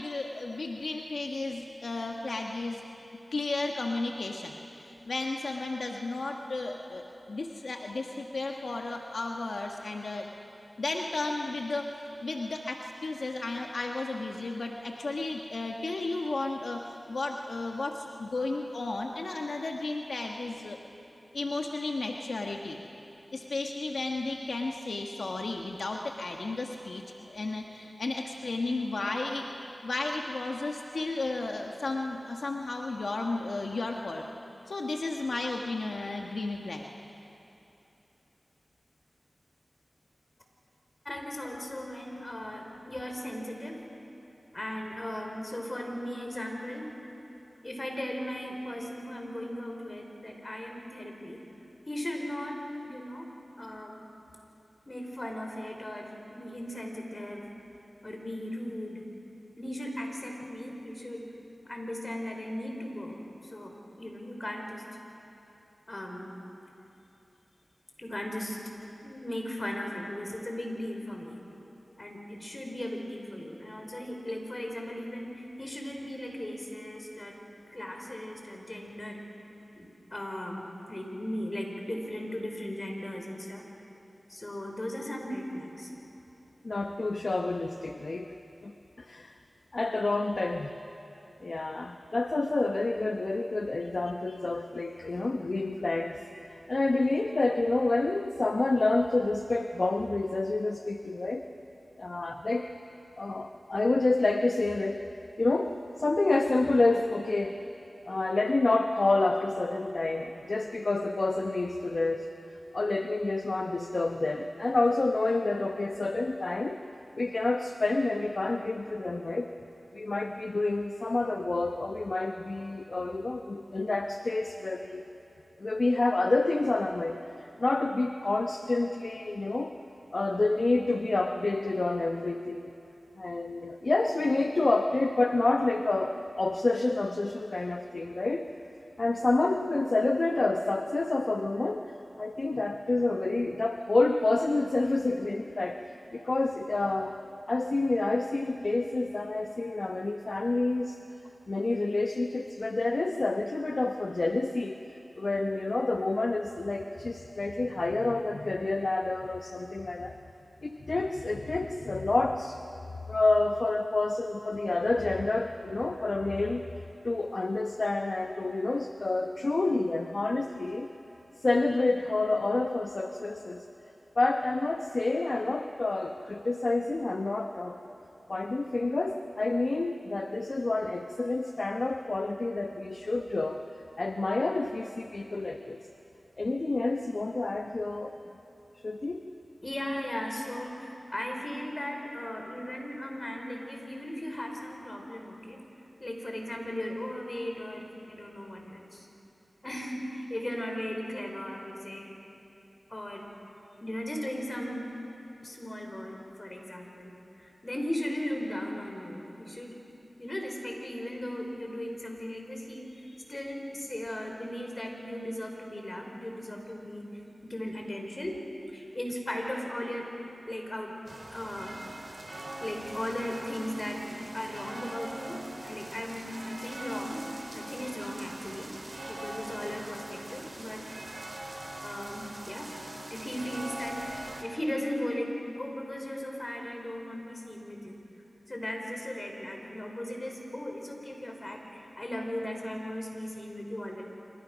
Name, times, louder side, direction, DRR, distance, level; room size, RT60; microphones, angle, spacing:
voice 1, 0.0-2.8 3.3-7.0 7.3-10.3 10.8-11.9 12.2-20.8 21.3-22.8 23.3-29.5 29.8-34.3 34.7-36.9 94.3-94.4, left 3 dB, 80° left, 1 dB, 1.3 m, -34 dB
voice 2, 41.0-43.9 44.5-47.1 47.6-51.4 51.9-53.3 53.6-54.1 54.8-57.5 58.0-59.1 59.6-61.3 61.7-64.8 65.9-66.3 68.0-68.6 69.0-71.5 72.0-79.2 79.8-83.7 84.3-85.9 189.6-195.6 196.0-199.1 199.6-202.2 202.9-203.4 203.8-204.9 205.4-209.8 210.2-218.4 218.7-220.1 220.5-221.0 221.3-221.8 222.6-228.8 229.1-231.1 231.8-232.7 233.1-238.1 238.5-244.1, left 1 dB, 40° left, 2 dB, 5.0 m, -37 dB
voice 3, 86.6-88.7 89.0-89.3 89.7-90.7 91.4-101.4 102.0-102.7 103.2-105.0 105.4-107.5 108.0-112.3 112.7-116.8 117.2-119.5 119.9-125.0 125.6-129.8 130.1-132.7 133.2-138.5 139.0-147.2 147.5-151.0 151.5-154.8 155.2-160.2 160.6-162.6 163.1-166.6 167.0-170.9 171.4-173.6 174.2-177.8 178.3-183.6 184.0-185.8 186.4-188.1 188.8-189.2, left 2 dB, 60° left, 6 dB, 1.0 m, -28 dB
sound 1, 221.1-234.4, right 1 dB, 55° right, 3.3 m, -42 dB
27.0 x 25.5 x 6.3 m, 2.9 s
cardioid pair, 45°, 0 cm